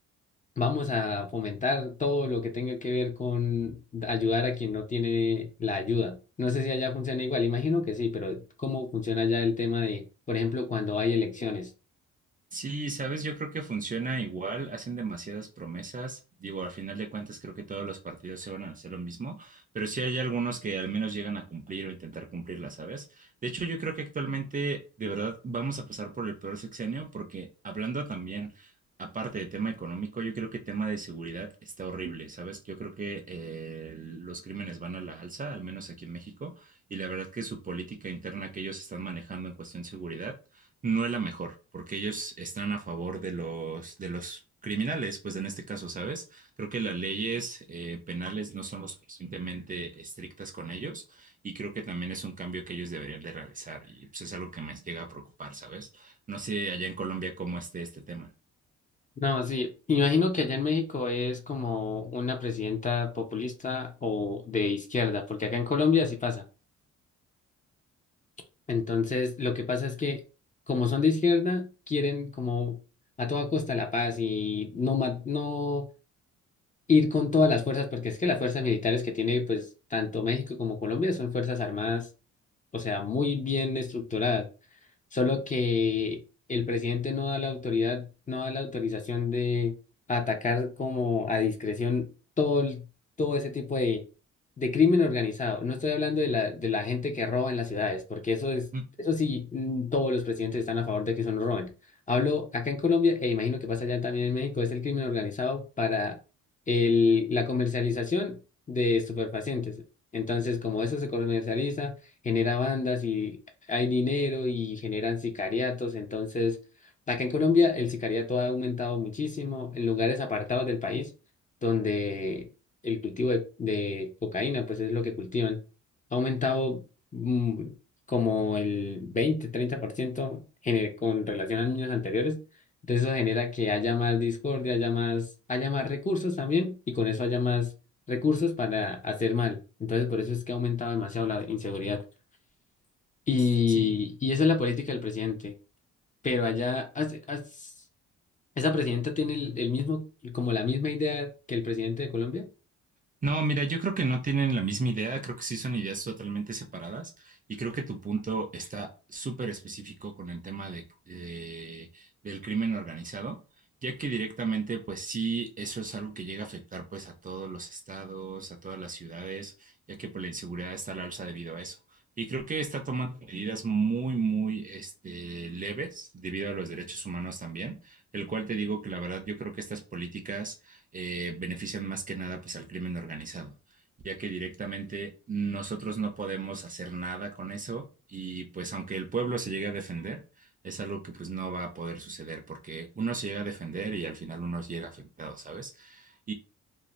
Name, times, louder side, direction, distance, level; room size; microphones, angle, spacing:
voice 1, 0.6-11.7 59.2-66.4 68.7-70.2 70.7-72.8 73.2-75.9 76.9-79.6 79.9-82.1 82.7-84.5 85.1-86.2 86.5-89.7 90.1-92.1 92.4-92.9 93.2-94.0 94.6-98.7 99.0-101.7 102.1-106.2 106.7-108.4 108.7-109.8 110.1-111.9 112.2-113.4 113.7-116.6 117.1-121.1 121.6-122.5 122.8-125.6 126.1-126.8 127.1-127.7 128.1-132.4 132.9-137.7 138.1-142.0 143.3-145.5 146.2-147.7 148.6-152.5, left 4 dB, 25° left, 0.6 m, -28 dB
voice 2, 12.5-28.7 29.0-58.3 98.7-98.8 143.7-143.9 153.2-163.4 163.8-171.8 172.2-183.5 184.0-196.3, right 4 dB, 25° right, 0.5 m, -34 dB
2.5 x 2.1 x 3.1 m
cardioid pair, 90°, 30 cm